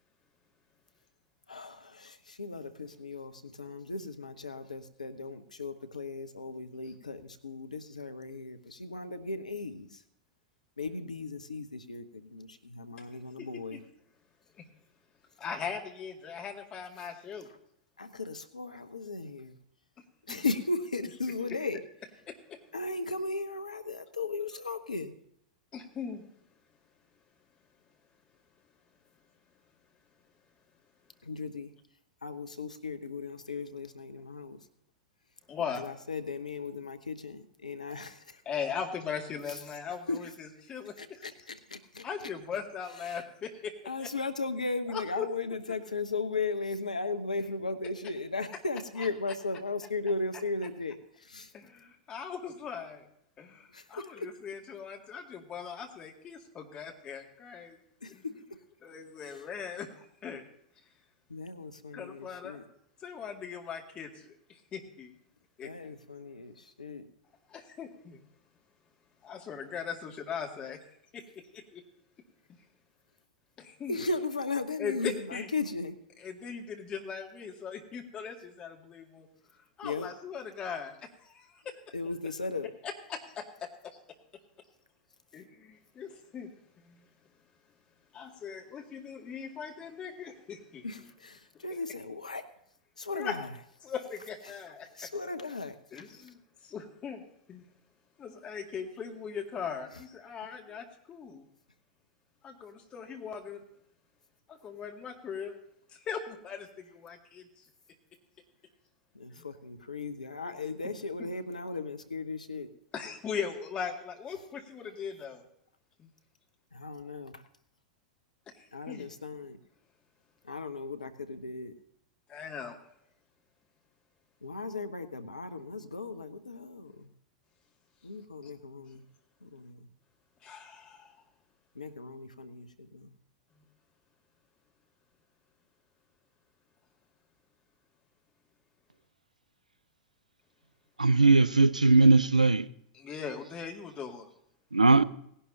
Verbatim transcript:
She let her piss me off sometimes. This is my child that's, that don't show up to class, always late, cutting school. This is her right here. But she wound up getting A's. Maybe B's and C's this year, because, you know, she her mind is on the boy. I had to get, I had to find my shoe. I could have swore I was in here. You hit us with that. I ain't coming here rather. I thought we was talking. Drizzy, I was so scared to go downstairs last night in my house. What? I said that man was in my kitchen, and I. Hey, I was thinking about that shit last night. I was doing this shit. I just bust out laughing. I swear, I told Gabby, like, I wanted to text her so bad last night. I was laughing about that shit, and I, I scared myself. I was scared to go downstairs like that. I was like, I was just saying to her, I just bust out. I said, "Kids so goddamn crazy." I said, "Man." That was funny. Couldn't find out. Say why nigga in my kitchen. That is funny as shit. I swear to God, that's some shit I say. You trying to find out that nigga in my kitchen. And then you did it just like me, so you know that shit sounded believable. I was yep. like, swear to God. It was the setup. I said, what you do? You ain't fight that nigga? Drizzy said, what? Swear to God. Swear to God. Swear to God. I said, hey, can you please move your car? He said, all right, got you, cool. I go to the store. He walking. I go right to my crib. Tell me why this nigga in my kitchen. That's fucking crazy. I, if that shit would have happened, I would have been scared as shit. Well, yeah, like, like, what, what you would have did, though? I don't know. I'd have been stunned. I don't know what I could have did. Damn. Why is everybody at the bottom? Let's go. Like, what the hell? Let me call Macaroni. Hold on. Macaroni funny as shit, though. I'm here fifteen minutes late. Yeah, what the hell you was doing? Nah.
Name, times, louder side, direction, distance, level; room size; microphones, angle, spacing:
voice 1, 1.5-10.0 10.8-13.8 17.0-17.1 18.0-19.6 20.3-21.8 22.7-25.1 31.2-31.7 32.2-34.6 35.8-38.4 40.1-40.3 41.0-42.0 43.1-43.2 43.9-51.5 53.7-54.3 58.0-58.4 61.3-62.6 65.6-67.1 73.9-76.0 79.8-80.1 81.9-82.7 90.8-92.5 93.0-93.5 95.0-96.1 109.1-112.7 116.7-117.4 118.7-119.6 120.4-121.7 124.4-127.1 128.0-129.0 129.4-129.8 131.7-133.1, left 3 dB, 80° left, 0.8 m, -36 dB
voice 2, 13.4-13.8 14.6-14.7 15.4-17.5 20.3-20.4 22.3-22.6 25.7-26.2 35.5-35.8 38.5-41.2 42.0-44.1 44.9-45.3 49.0-49.1 51.5-53.1 53.4-57.8 58.1-58.2 58.8-60.4 61.9-62.6 63.0-65.1 65.6-65.9 67.5-68.2 69.2-70.8 71.1-71.8 73.6-74.0 74.8-75.5 76.2-79.3 79.8-81.9 82.8-84.0 85.3-86.5 86.8-87.0 88.1-91.1 93.1-93.4 93.8-95.1 95.9-97.2 97.5-97.6 98.2-101.4 102.4-103.6 104.5-105.5 105.9-107.5 109.3-109.5 110.3-110.5 111.2-111.3 112.9-115.4 116.0-116.1 118.5-119.1 122.3-122.8 130.4-131.1 142.9-144.3, left 6 dB, 25° left, 2.2 m, -40 dB
voice 3, 141.0-142.6 144.7-145.0, right 3 dB, 85° right, 0.4 m, -20 dB
18.0 x 11.0 x 2.8 m
figure-of-eight pair, 95°, 4 cm